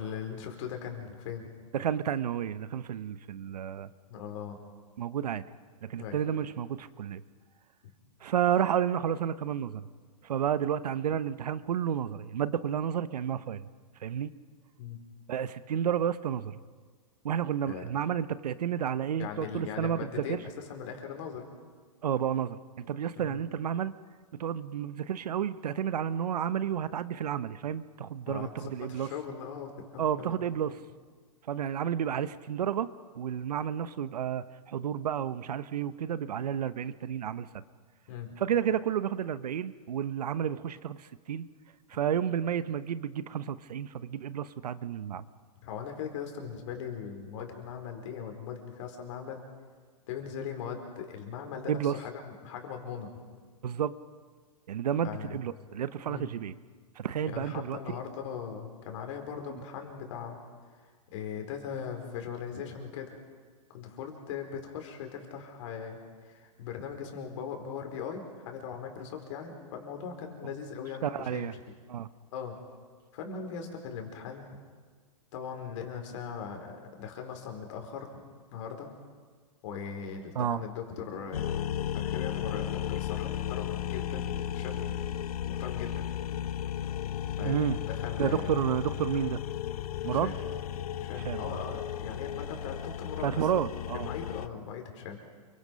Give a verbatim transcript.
اللي شفته ده كان فين؟ ده كان بتاع النوويه، ده كان في ال... في ال... اه. موجود عادي، لكن التاني ده ايوه. مش موجود في الكليه. فراح قال لنا خلاص انا كمان نظري. فبقى دلوقتي عندنا الامتحان كله نظري، الماده كلها نظري كانها فاينل، فاهمني؟ مم. بقى ستين درجه يا اسطى نظري. واحنا كنا آه. المعمل انت بتعتمد على ايه؟ بتقعد طول يعني السنه يعني ما المادتين بتذاكرش. اساسا من الاخر نظري. اه بقى نظري، انت يا اسطى يعني مم. انت المعمل بتقعد ما بتذاكرش قوي، بتعتمد على ان هو عملي وهتعدي في العملي، فاهم؟ تاخد درجه، اه بتاخد الاي تظبط بلس. الشغل اه وتبقى اه بتاخد اي مكمل. بلس. فاهم؟ يعني العمل بيبقى عليه ستين درجه، والمعمل نفسه بيبقى حضور بقى ومش عارف ايه وكده، بيبقى عليه ال اربعين التانيين اعمال سنه. مم. فكده كده كله بياخد ال اربعين، والعملي بتخش تاخد ال ستين. فيوم بالميت ما تجيب بتجيب خمسة وتسعين، فبتجيب اي بلس وتعدي من المعمل. هو انا كده كده اصلا بالنسبه لي مواد المعمل دي او المواد اللي فيها اصلا معمل دي بالنسبه لي مواد المعمل ده اي نفسه بلس حاجه حاجه مضمونه. بالظبط. يعني ده ماده الاي بلس اللي هي بترفع لك الجي بي اي. فتخيل بقى يعني انت حتى دلوقتي. النهارده كان عليا برضه امتحان بتاع داتا فيجواليزيشن كده. كنت المفروض بتخش تفتح آه، برنامج اسمه باور باور بي اي، حاجه تبع مايكروسوفت يعني. فالموضوع كان لذيذ قوي يعني، تشتغل مفيهوش اي عليها. مشاكل. اه. اه. فالمهم يا اسطى في الامتحان طبعا لقينا نفسنا دخلنا اصلا متاخر النهارده. وطبعا اه. الدكتور فاكر الدكتور صراحه محترم جدا، شكله محترم جدا. امم ده فدخلنا دكتور دكتور مين ده؟ مراد؟ هشام. هشام هشام اه. اه يعني هي المادة بتاعت دكتور مراد بتاعت بس. مراد اه. المعيد اه المعيد هشام.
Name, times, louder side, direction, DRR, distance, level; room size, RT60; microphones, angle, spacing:
voice 1, 0.0-1.5 4.1-4.6 6.0-6.2 14.8-15.0 17.7-17.9 19.2-20.4 20.7-21.5 23.1-23.4 28.3-30.3 30.7-30.8 38.1-38.3 45.6-49.4 50.1-53.1 55.0-55.4 56.1-56.3 57.3-60.4 60.7-63.1 63.7-66.0 66.2-71.5 72.3-72.6 73.1-74.5 75.3-78.2 78.5-78.9 79.6-81.6 81.9-84.9 85.4-86.0 87.4-88.5 90.1-90.4 91.0-93.6 93.9-95.2, left 7 dB, 50° left, 4 dB, 4.5 m, -39 dB
voice 2, 1.7-3.9 5.0-5.4 5.9-7.2 8.2-9.8 10.2-13.6 14.0-14.3 15.3-16.6 17.2-20.4 22.0-23.9 24.4-29.1 30.0-30.8 31.5-32.9 33.1-37.6 38.4-41.5 41.9-45.3 51.7-52.0 53.6-53.9 54.7-56.5 57.0-58.0 71.0-71.5 71.9-72.1 80.3-80.6 87.4-87.8 88.2-89.4 90.0-90.3 91.2-91.6 93.2-94.1, right 9 dB, 75° right, 14 dB, 1.0 m, -31 dB
sound 1, 81.3-94.5, left 11 dB, 65° left, 0.9 m, -34 dB
29.5 x 24.0 x 5.3 m, 1.5 s
hypercardioid pair, 145°, 20 cm